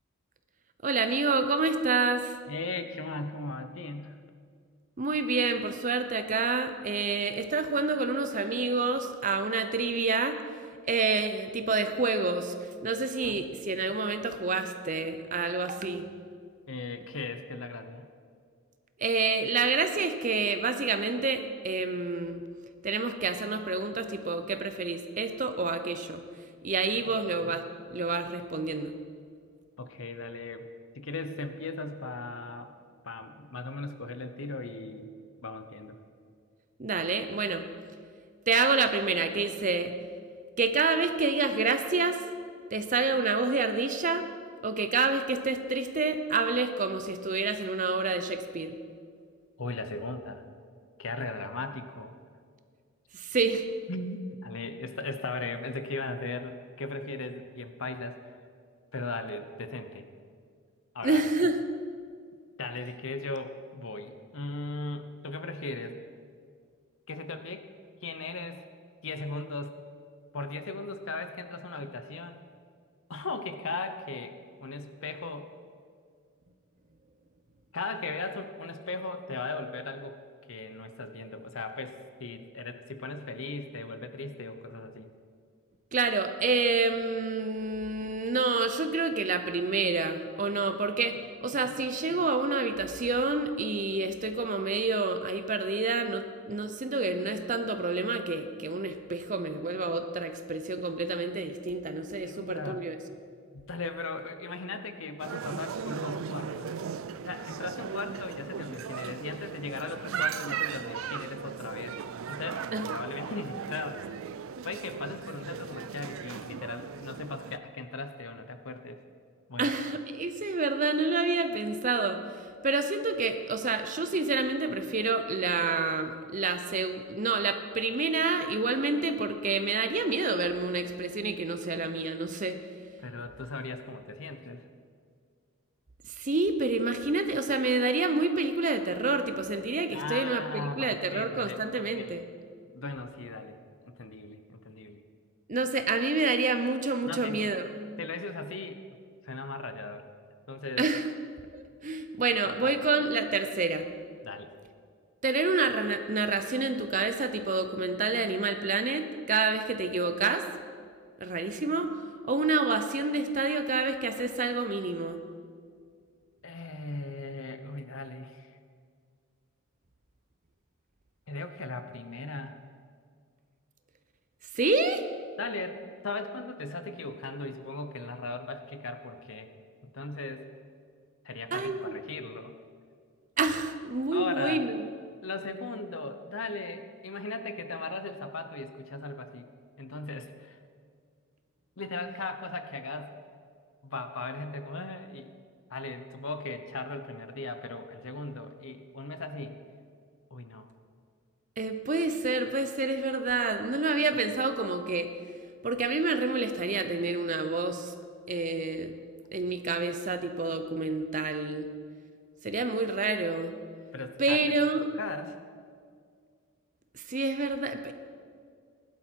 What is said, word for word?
Hola amigo, ¿cómo estás? Eh, ¿qué más? ¿Cómo vas? Bien. Muy bien, por suerte acá. Eh, estaba jugando con unos amigos a una trivia eh, tipo de juegos. No sé si, si en algún momento jugaste a algo así. Eh, ¿qué es? ¿Qué es la gracia? Eh, la gracia es que básicamente em, tenemos que hacernos preguntas tipo, ¿qué preferís? ¿Esto o aquello? Y ahí vos lo vas, lo vas respondiendo. Ok, dale. Si quieres, empiezas para pa más o menos cogerle el tiro y vamos viendo. Dale, bueno, te hago la primera, que dice que cada vez que digas gracias te salga una voz de ardilla o que cada vez que estés triste hables como si estuvieras en una obra de Shakespeare. Uy, la segunda. Qué re dramático. Sí, Dale, esta, esta breve. Pensé que iban a hacer ¿qué prefieres? Y en pailas. Pero dale, decente. A ver. Dale, si quieres yo voy. Mm, ¿tú qué prefieres? ¿Que se te olvide quién eres diez segundos? Por diez segundos cada vez que entras a una habitación. O que cada que un espejo, cada que veas un un espejo te va a devolver algo que no estás viendo. O sea, pues si, eres, si pones feliz, te devuelve triste o cosas así. claro. em, no, yo creo que la primera, o no, porque, o sea, si llego a una habitación y estoy como medio ahí perdida, no, no siento que no es tanto problema que, que un espejo me devuelva otra expresión completamente distinta, no sé, es súper turbio eso. Dale, pero imagínate que vas a pasar por un cuarto. O sea, entras a un cuarto y ya se te olvidó quién eres. Y antes de llegar al otro cuarto, ya se te olvidó quién eres otra vez. Entonces, probablemente ni siquiera. Puede que pases por un centro comercial y literal no sepas que, a qué entraste o no te acuerdes. Bueno, Eso es verdad, no lo había pensado. Pero siento que, o sea, yo sinceramente prefiero la, la seg- no, la primera igualmente porque me daría miedo verme una expresión y que no sea la mía, no sé. pero tú sabrías cómo te sientes. Sí, pero imagínate, o sea, me daría muy película de terror, tipo, sentiría que estoy en una película de Ah, ok, terror dale, ok. constantemente. Bueno, sí, dale. Entendible, entendible. No sé, a mí me daría mucho, No, mucho si, miedo. si lo dices así, suena más rayador. Entonces, Bueno, voy con la tercera. dale. Tener una ra- narración en tu cabeza tipo documental de Animal Planet cada vez que te equivocas, rarísimo, o una ovación de estadio cada vez que haces algo mínimo. Eh, uy, dale. Creo que la primera. ¿Sí? Dale, ¿sabes cuándo te estás equivocando? Y supongo que el narrador va a explicar por qué. Entonces, sería fácil corregirlo. Muy bueno. Ahora, lo segundo, dale, imagínate que te amarras el zapato y escuchas algo así. Entonces, literal, cada cosa que hagas va, va a haber gente como, "Ah", y dale, supongo que echarlo el primer día, pero el segundo, y un mes así, uy, no. Eh, puede ser, puede ser, es verdad. No lo había pensado como que... Porque a mí me re molestaría tener una voz eh, en mi cabeza tipo documental. Sería muy raro. Pero cada que te Pero, equivocas, sí es verdad.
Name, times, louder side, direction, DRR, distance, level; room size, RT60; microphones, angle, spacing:
voice 1, 0.8-2.3 5.0-10.3 10.9-12.5 12.8-16.3 19.0-22.4 22.8-26.2 26.6-27.6 27.9-28.9 36.8-37.6 38.5-39.9 40.6-42.2 42.7-44.2 44.6-48.7 53.1-53.6 61.0-61.6 85.9-103.0 112.7-112.9 119.6-122.2 122.6-132.6 136.2-142.2 145.5-147.7 150.8-151.1 151.5-153.9 155.2-160.4 161.2-161.9 162.3-165.2 174.5-175.0 181.5-181.9 183.4-184.8 201.6-205.1 205.6-207.9 208.3-208.9 209.3-211.7 212.4-213.5 214.2-214.9 216.9-217.9, right 3 dB, 35° right, 9 dB, 0.7 m, -28 dB
voice 2, 2.5-4.2 13.2-13.4 16.7-18.1 29.8-30.7 30.9-32.7 33.0-35.1 35.4-36.0 49.6-50.4 51.0-52.1 53.9-58.4 58.9-60.1 60.9-61.2 62.6-66.0 67.1-67.7 68.0-68.6 69.0-69.8 70.3-72.4 73.1-75.5 77.7-80.2 80.5-85.1 91.5-91.7 102.2-102.8 103.5-106.7 107.2-112.0 112.3-114.1 114.6-119.0 119.5-119.8 133.0-134.6 139.9-142.2 142.7-143.6 144.0-145.0 147.1-147.5 148.0-148.8 149.2-150.0 150.5-150.8 152.4-152.7 154.2-154.5 166.4-168.5 171.3-172.6 175.4-179.5 179.9-180.5 181.2-182.5 184.1-184.6 185.2-189.5 189.8-190.6 191.8-193.2 193.8-195.3 195.7-199.6 200.3-200.7 213.9-214.4 214.8-215.4, left 3 dB, 70° left, 9 dB, 0.9 m, -37 dB
sound 1, 105.2-117.6, right 7 dB, 70° right, 0.4 m, -37 dB
16.0 x 11.5 x 4.6 m, 2.1 s
head